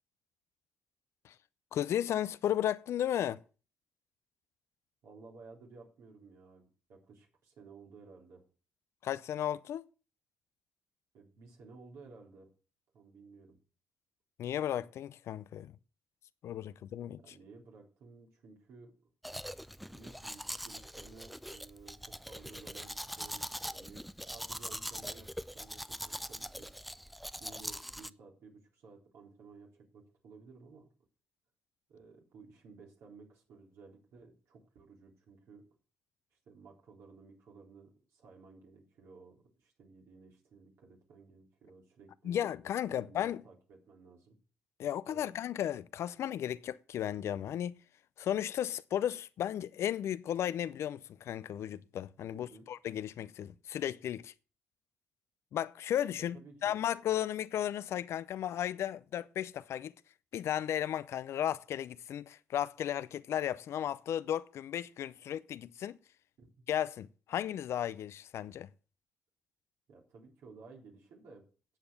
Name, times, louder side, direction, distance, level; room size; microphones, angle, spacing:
voice 1, 1.7-3.4 9.0-9.8 14.4-15.7 16.4-17.3 42.2-43.4 44.8-47.8 48.2-54.3 55.5-56.4 56.6-59.9 60.3-66.0 66.7-68.7, left 11 dB, 65° left, 0.5 m, -34 dB
voice 2, 5.0-8.4 11.1-12.5 12.9-13.6 17.2-18.9 19.9-25.3 25.5-26.7 27.4-30.9 31.9-35.6 36.5-42.4 42.9-44.4 45.1-45.3 52.3-52.6 56.3-56.8 66.4-66.6 69.9-71.5, right 4 dB, 70° right, 3.7 m, -55 dB
Domestic sounds home sounds, 19.2-28.1, equal, ahead, 0.5 m, -42 dB
8.9 x 7.8 x 6.8 m
hypercardioid pair, 45°, 5 cm